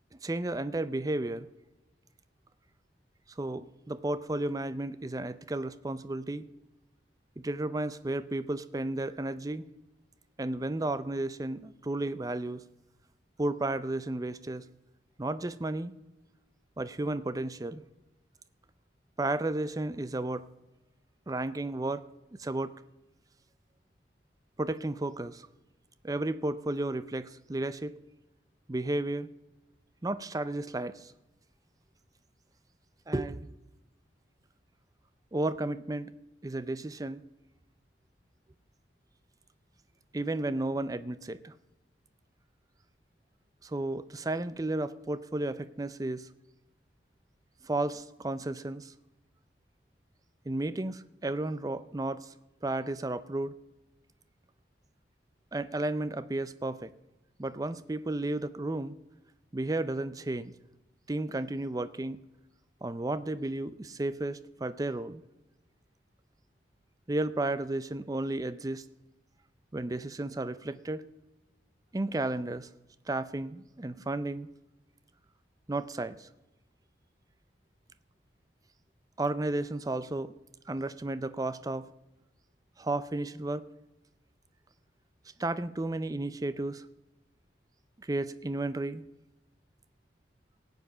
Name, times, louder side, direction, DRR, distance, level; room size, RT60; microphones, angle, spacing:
voice 1, 0.2-1.5 3.4-6.5 7.4-9.7 10.4-12.6 13.4-14.6 15.2-15.9 16.8-17.8 19.2-20.5 21.3-22.1 22.4-22.7 24.6-25.5 26.0-28.0 28.7-29.3 30.0-31.1 33.1-33.5 35.3-36.1 36.4-37.2 40.1-41.5 43.6-46.3 47.6-48.9 50.5-52.3 52.6-53.5 55.5-56.9 57.4-58.9 59.5-60.5 61.1-62.2 62.8-65.2 67.1-68.8 69.7-71.0 71.9-72.7 73.1-74.5 75.7-76.3 79.2-80.3 80.7-81.9 82.8-83.6 85.4-86.8 88.0-89.0, right 2 dB, 20° right, 14 dB, 0.4 m, -33 dB
18.0 x 8.1 x 5.5 m, 0.98 s
head